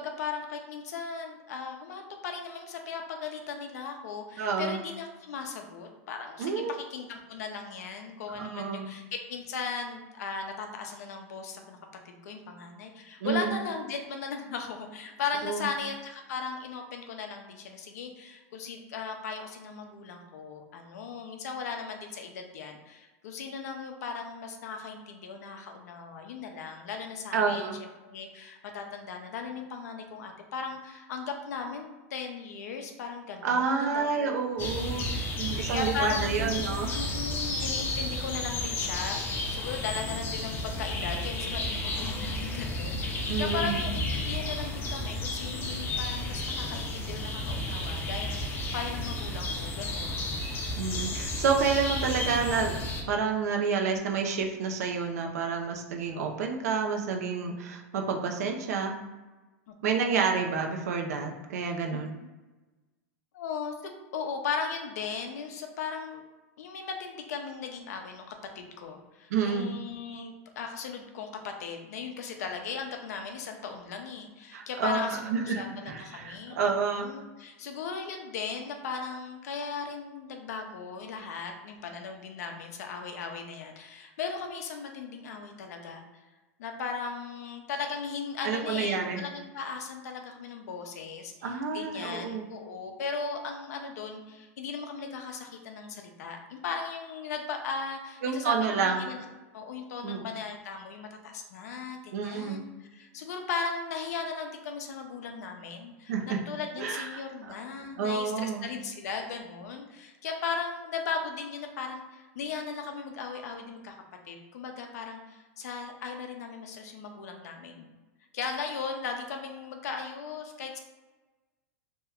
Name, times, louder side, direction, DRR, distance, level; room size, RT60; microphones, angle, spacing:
voice 1, 0.0-11.8 12.0-27.7 28.0-34.4 34.6-35.2 35.5-36.6 36.9-50.4 59.7-59.8 61.9-62.3 63.3-66.2 66.6-86.0 86.6-99.2 99.5-117.9 118.3-120.8, left 5 dB, 80° left, 4 dB, 0.6 m, -37 dB
voice 2, 4.4-4.8 6.4-6.8 8.4-8.9 13.2-13.6 15.4-15.6 27.3-27.8 33.4-35.1 35.4-37.0 43.3-43.8 50.8-52.8 53.1-59.0 59.8-62.1 69.3-69.7 74.5-77.1 88.4-89.2 91.4-92.4 98.2-99.1 100.0-100.2 102.1-102.6 106.1-106.4 106.8-107.1 108.0-108.7, right 5 dB, 80° right, 3 dB, 0.6 m, -29 dB
sound 1, 34.6-53.0, left 1 dB, 25° left, 0.6 m, -32 dB
2.9 x 2.2 x 3.5 m, 1.2 s
supercardioid pair, 125°, 8 cm